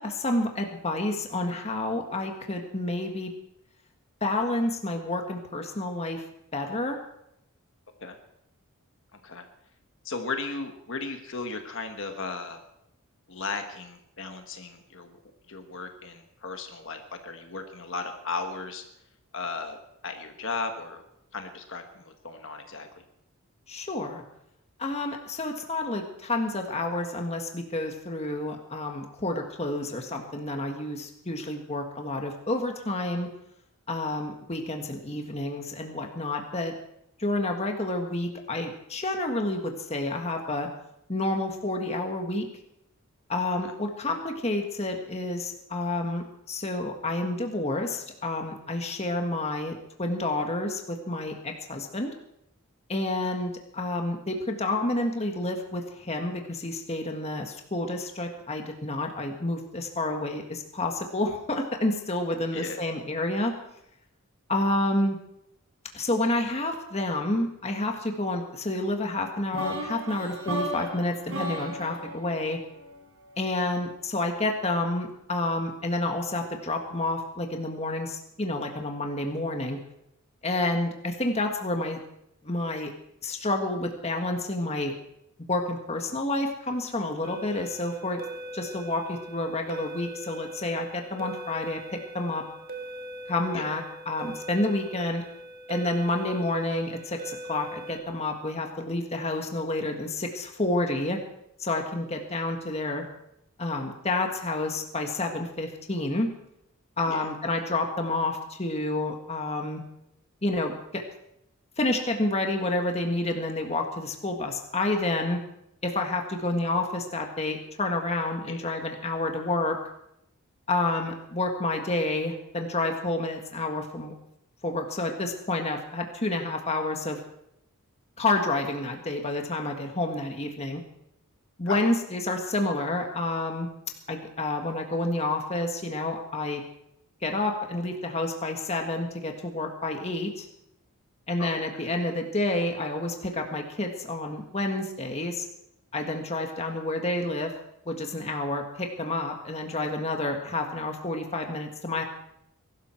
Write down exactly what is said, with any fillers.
uh, some advice on how I could maybe balance my work and personal life better. Okay. Okay. So where do you where do you feel you're kind of uh lacking balancing your your work and personal life? Like, are you working a lot of hours uh at your job, or kind of describe to me what's going on exactly? Sure. Um, so it's not like tons of hours unless we go through um, quarter close or something. Then I use usually work a lot of overtime, um, weekends and evenings and whatnot. But during a regular week, I generally would say I have a normal forty hour week. Um, what complicates it is, um, so I am divorced. Um, I share my twin daughters with my ex-husband, and um, they predominantly live with him because he stayed in the school district. I did not. I moved as far away as possible and still within the Yeah. same area. Um, so when I have them, I have to go on. So they live a half an hour, half an hour to forty-five minutes, depending on traffic away. And so I get them, um, and then I also have to drop them off like in the mornings, you know, like on a Monday morning. And I think that's where my my struggle with balancing my work and personal life comes from a little bit. Is so for just to walk you through a regular week. So let's say I get them on Friday, I pick them up, come Yeah. back, um, spend the weekend, and then Monday morning at six o'clock, I get them up. We have to leave the house no later than six forty, so I can get down to their um, dad's house by seven fifteen. Yeah. Um, and I drop them off to, um, you know, get finish getting ready, whatever they needed, and then they walk to the school bus. I then, if I have to go in the office that day, turn around and Yeah. drive an hour to work, um, work my day, then drive home and it's an hour from for work. So at this point, I've had two and a half hours of car driving that day by the time I get home that evening. Got it. Wednesdays are similar. Um, I, uh, when I go in the office, you know, I get up and leave the house by seven to get to work by eight. And then at Okay. the end of the day, I always pick up my kids on Wednesdays. I then drive down to where they live, which is an hour, pick them up, and then drive another half an hour, forty-five minutes to my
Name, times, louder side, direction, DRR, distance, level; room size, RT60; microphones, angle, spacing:
voice 1, 0.0-3.3 4.2-6.2 6.5-7.0 23.7-24.2 24.8-33.3 33.9-36.7 37.2-40.7 41.1-42.5 43.3-52.1 52.9-63.5 64.5-65.2 65.9-72.6 73.4-79.8 80.4-82.0 82.4-82.9 83.2-84.9 85.5-88.2 88.5-92.4 93.3-95.2 95.7-101.2 101.6-103.1 103.6-106.3 107.0-109.8 110.4-111.0 111.8-115.4 115.8-119.8 120.7-124.1 124.6-127.2 128.2-130.8 131.6-133.7 134.1-136.6 137.2-140.5 141.3-145.5 145.9-147.5 147.8-152.0, left 2 dB, 30° left, 4 dB, 1.6 m, -29 dB
voice 2, 10.0-12.6 13.3-15.2 15.5-18.8 19.3-19.8 20.0-21.0 21.3-23.0 43.6-43.7 53.2-53.3 62.5-62.8 93.5-93.7 107.1-107.3 118.5-118.7 131.7-131.9 141.4-141.9, left 4 dB, 60° left, 6 dB, 1.5 m, -36 dB
sound 1, 69.5-73.5, right 1 dB, 60° right, 4.1 m, -35 dB
sound 2, 87.2-98.0, right 1 dB, 40° right, 1.6 m, -41 dB
21.5 x 12.5 x 4.5 m, 0.79 s
head